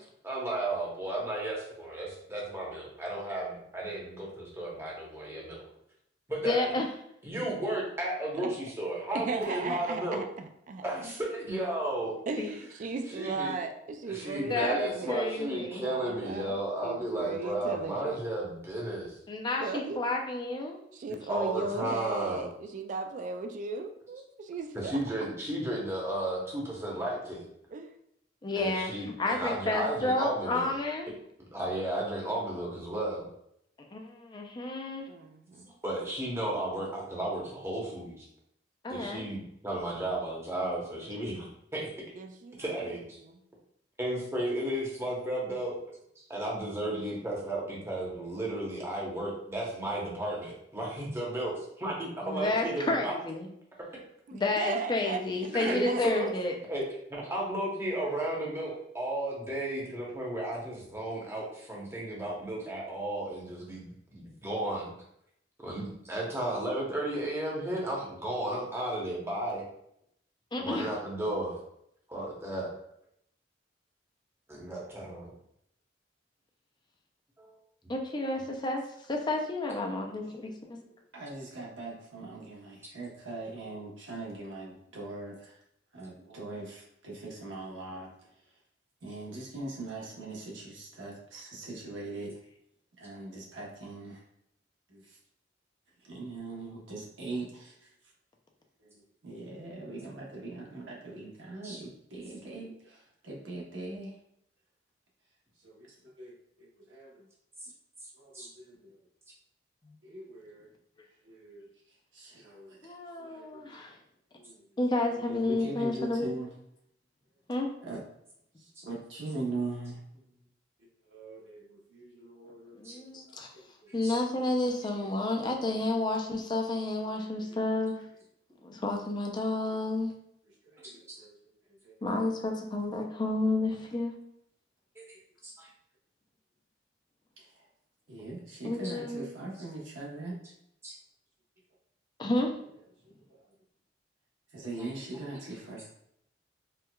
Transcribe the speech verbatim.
I'm like, oh boy, I'm like, yes, more. That's that's my milk. I don't have. I didn't go to the store and buy no more yet milk. But that, you work at a grocery store. How do you buy the milk? I said, yo, she's smart. She's she mad smart. She be killing me, yo. I'll be like, bro, mind your business. Now she clocking you. She's all the time. She not playing with you. She's she drink. She drink the uh two percent lactate. Yeah, she, I drink that soap almond. Oh yeah, I drink almond milk as well. Mm-hmm. But she know I work because I work for Whole Foods. And uh-huh. she knows my job all the time, so she be daddy. And it's crazy, it is fucked up though. And I'm deserving getting cussed out because literally I work, that's my department. Like the milk. That's crazy. That is crazy. So you deserved it. I'm low-key around the milk all day to the point where I just zone out from thinking about milk at all and just be gone. When at time eleven thirty a.m. hit, I'm gone. I'm out of there. Bye. Mm-hmm. Running out the door. Fuck that. I got time. What you got, success? Success, you know my mom didn't you be success? I just got back from um, getting my hair cut and trying to get my door, uh, door to fix my lock, and just getting some last minute situ stuff situated, and just packing, and um, just ate. Yeah, we gonna about to be, I'm about to be done. Okay, okay, okay. You guys have any plans for the week? Hmm? Uh, what you been doing? Nothing. I did some long. I did hand wash some stuff. I hand wash some stuff. I was walking my dog. Mom's about to come back home in a few. Yeah, she could not too far from each other. Hmm? I said, yeah, she got too far.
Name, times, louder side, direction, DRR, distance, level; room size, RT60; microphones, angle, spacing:
voice 1, 0.2-5.6 6.3-6.7 7.2-10.2 10.8-12.2 13.1-13.6 14.0-19.2 21.3-22.5 24.7-27.5 28.6-30.7 31.5-33.3 35.7-38.3 38.9-41.5 41.7-41.9 42.6-43.2 44.0-45.8 46.2-53.1 55.5-56.3 56.7-56.8 57.1-64.9 65.6-69.6 70.6-71.6 72.1-72.7 74.5-75.3 77.4-77.6 101.6-101.8 108.3-108.5 122.8-122.9 124.0-124.1 131.1-131.2 135.0-135.1 135.4-135.7 138.8-138.9 140.8-140.9 144.8-145.1 145.3-145.4, right 1 dB, 15° right, -4 dB, 0.8 m, -34 dB
voice 2, 6.4-6.9 12.4-12.5 14.5-14.8 15.1-15.9 19.3-20.8 28.4-28.9 29.2-31.1 33.9-35.1 38.8-39.3 52.2-53.5 54.3-56.5 70.5-70.9 77.9-78.8 79.1-80.8 112.8-114.0 114.8-116.3 117.5-117.7 122.7-123.5 123.9-127.9 128.6-130.1 132.0-134.1 138.6-139.3 142.2-142.5, left 2 dB, 25° left, 2 dB, 0.4 m, -31 dB
voice 3, 9.1-10.8 12.3-15.2 15.8-16.6 16.8-18.2 19.6-20.0 20.9-24.9 27.7-27.9 35.1-35.7 42.2-42.7 43.2-43.4 54.3-55.2 55.6-56.3, right 4 dB, 45° right, 5 dB, 0.3 m, -36 dB
voice 4, 81.1-85.5 85.9-88.1 89.0-92.3 93.0-94.2 94.9-95.0 96.0-97.7 98.8-98.9 99.2-104.1 105.6-105.9 106.2-107.2 108.2-108.9 110.0-110.7 111.2-111.7 112.1-112.8 113.2-113.8 114.3-114.6 115.1-116.5 117.8-118.0 118.8-120.0 121.1-123.0 123.3-123.9 125.0-125.1 127.4-127.6 129.7-129.8 130.7-131.3 131.8-132.2 138.1-140.3 144.5-145.9, right 2 dB, 85° right, -3 dB, 1.0 m, -41 dB
4.4 x 2.3 x 2.2 m, 0.74 s
head